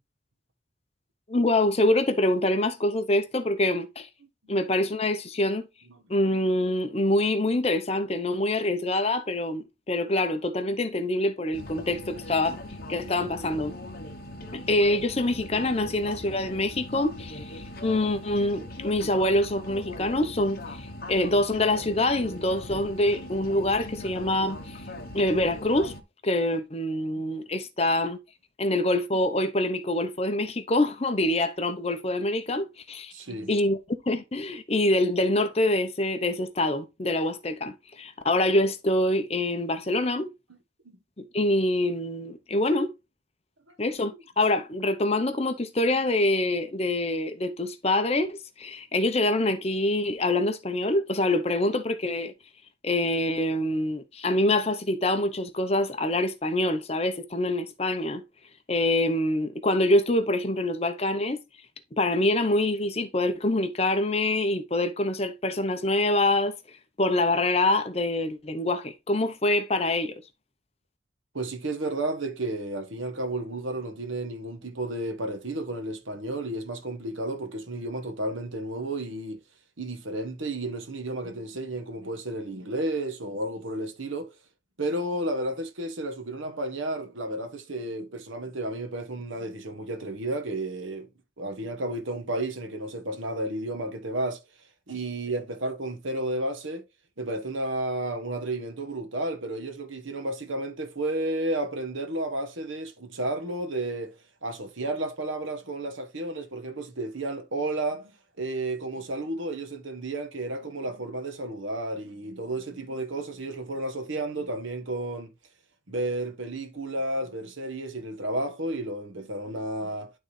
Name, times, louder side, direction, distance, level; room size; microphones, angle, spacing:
voice 1, 1.3-4.1 4.5-5.7 6.1-12.6 12.9-13.7 14.5-24.8 25.1-25.9 26.2-28.2 28.6-33.1 33.5-33.8 34.0-40.3 41.2-42.9 43.8-52.3 52.8-58.2 58.7-61.4 61.9-66.5 67.0-70.2, left 1 dB, 30° left, 0.8 m, -25 dB
sound 1, 11.5-26.0, left 1 dB, 50° left, 1.1 m, -40 dB
voice 2, 33.1-33.5 40.8-41.0 71.3-79.4 79.8-84.3 84.8-91.1 91.4-94.4 94.9-96.8 97.2-104.1 104.4-108.1 108.4-115.3 115.9-120.1, right 1 dB, 85° right, 1.4 m, -32 dB
11.5 x 3.8 x 3.2 m
head